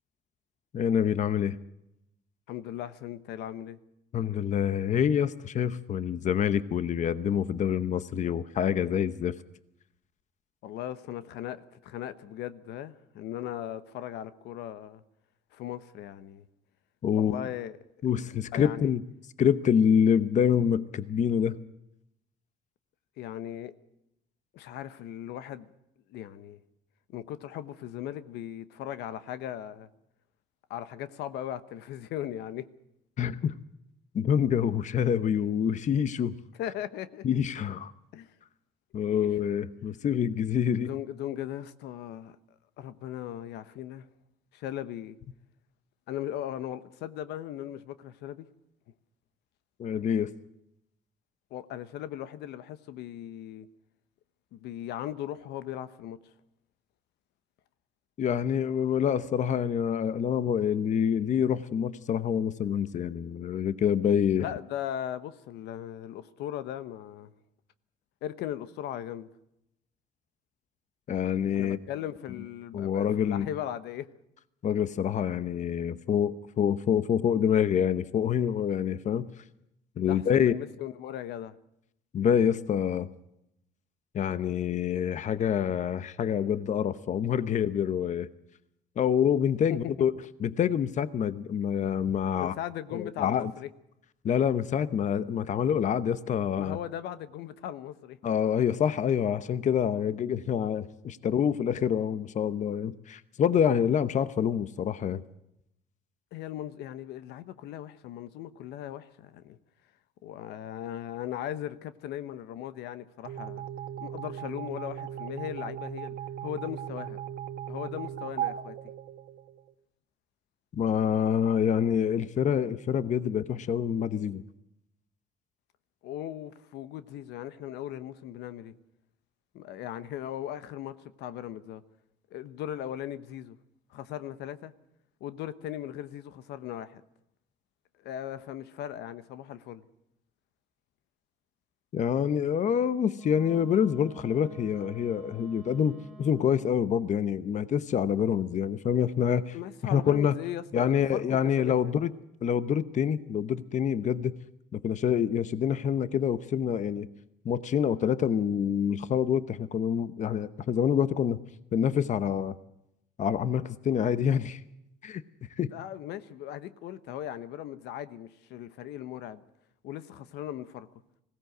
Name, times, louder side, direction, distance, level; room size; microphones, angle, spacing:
voice 1, 0.7-1.6 4.1-9.3 17.0-17.4 18.0-19.0 19.4-21.6 33.2-33.6 34.1-36.4 37.2-37.9 38.9-40.9 49.8-50.3 58.2-64.4 71.1-71.8 72.7-73.5 74.6-79.3 80.0-80.5 82.1-83.1 84.1-88.3 89.0-90.1 90.4-92.5 92.9-93.5 94.2-96.8 98.2-105.2 120.7-124.4 141.9-149.6 149.8-150.3 150.7-152.1 152.4-154.4 154.7-157.1 157.4-161.4 161.7-162.5 163.2-164.6 165.0-165.2 165.6-165.7, left 8 dB, 45° left, 0.8 m, -26 dB
voice 2, 2.5-3.8 10.6-15.0 15.5-16.5 17.1-17.8 18.4-18.9 23.2-23.7 24.5-25.7 26.1-26.6 27.1-29.9 30.7-32.7 36.6-37.4 38.1-38.3 39.1-39.5 40.8-42.4 42.8-44.0 44.5-45.2 46.1-48.5 51.5-53.7 54.5-56.3 64.4-67.3 68.2-69.3 71.6-74.1 80.0-81.5 89.7-89.8 92.3-93.7 96.6-98.2 106.3-109.6 110.2-113.7 114.0-116.2 116.4-117.2 117.7-118.8 126.0-128.7 129.5-131.8 132.3-133.6 133.9-134.7 135.2-137.0 138.0-139.8 149.5-151.9 165.7-169.4 169.8-170.9, left 11 dB, 80° left, 1.0 m, -38 dB
sound 1, 113.2-119.7, right 10 dB, 65° right, 1.3 m, -37 dB
Wind instrument woodwind instrument, 143.1-146.8, right 1 dB, ahead, 4.1 m, -50 dB
20.5 x 17.0 x 7.9 m
cardioid pair, 110°, 17 cm